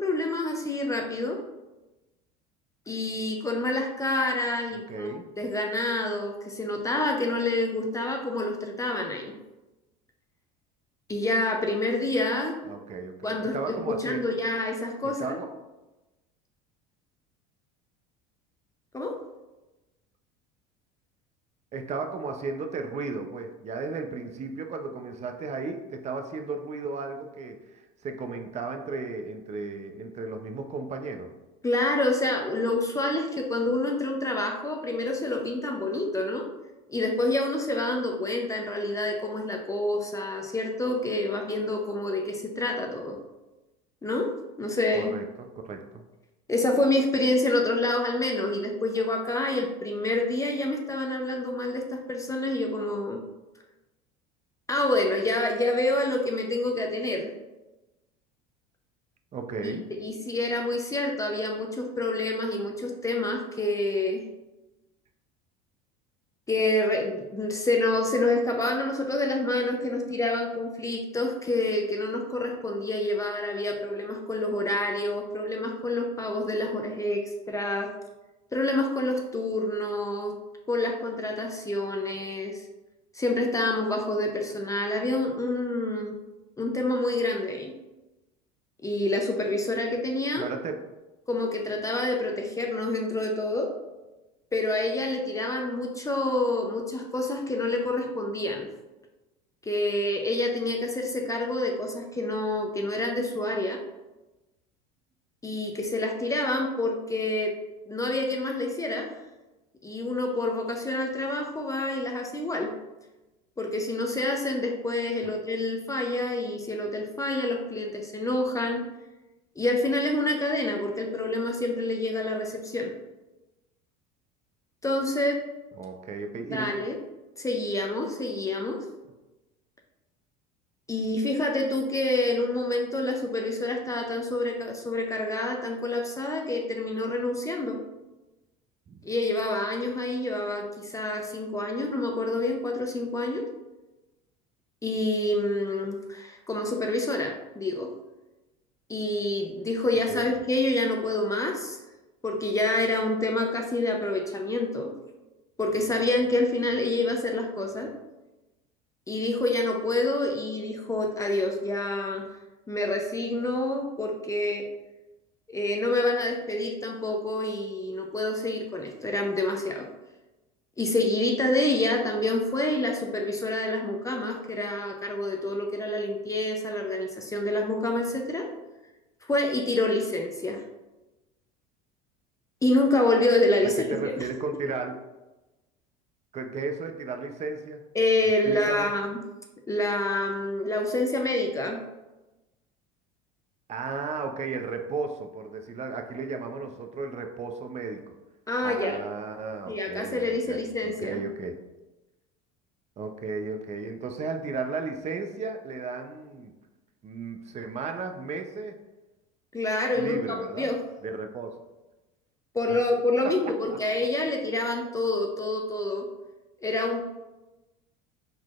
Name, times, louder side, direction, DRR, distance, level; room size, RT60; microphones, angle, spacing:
voice 1, 0.0-1.4 2.9-9.3 11.1-12.5 13.2-15.4 18.9-19.2 31.6-36.5 36.9-43.2 44.0-44.3 44.6-45.1 46.5-53.2 54.7-57.3 59.6-64.2 66.5-77.9 78.5-80.3 80.7-82.6 83.1-86.2 86.6-87.7 88.8-90.5 91.3-93.7 94.5-98.7 99.7-103.8 105.4-107.5 107.9-109.1 109.8-112.7 113.6-118.8 119.6-122.9 124.8-125.4 126.5-127.0 127.4-128.8 130.9-137.8 139.0-143.5 144.8-147.9 148.9-151.8 152.2-154.9 155.6-157.9 159.1-162.3 162.7-164.6 165.5-169.9 170.8-178.5 179.3-180.6 182.6-183.9 187.9-189.2 189.7-191.8 198.5-199.0 199.7-201.2 209.5-210.8 212.5-216.1 216.6-217.0, left 2 dB, 15° left, 2 dB, 0.6 m, -27 dB
voice 2, 4.7-5.3 12.6-14.2 15.2-15.5 21.7-31.3 44.9-46.0 59.3-59.9 90.4-90.8 115.2-115.3 125.8-126.7 138.9-139.1 150.1-150.3 183.6-185.0 186.3-187.8 188.5-188.9 193.7-198.1 198.6-201.6 203.0-206.5 207.0-208.8 209.9-210.7 211.0-211.5 212.7-212.9 213.7-213.8, right 4 dB, 30° right, 6 dB, 0.6 m, -34 dB
4.6 x 3.9 x 2.4 m, 1.1 s
supercardioid pair, 90°, 21 cm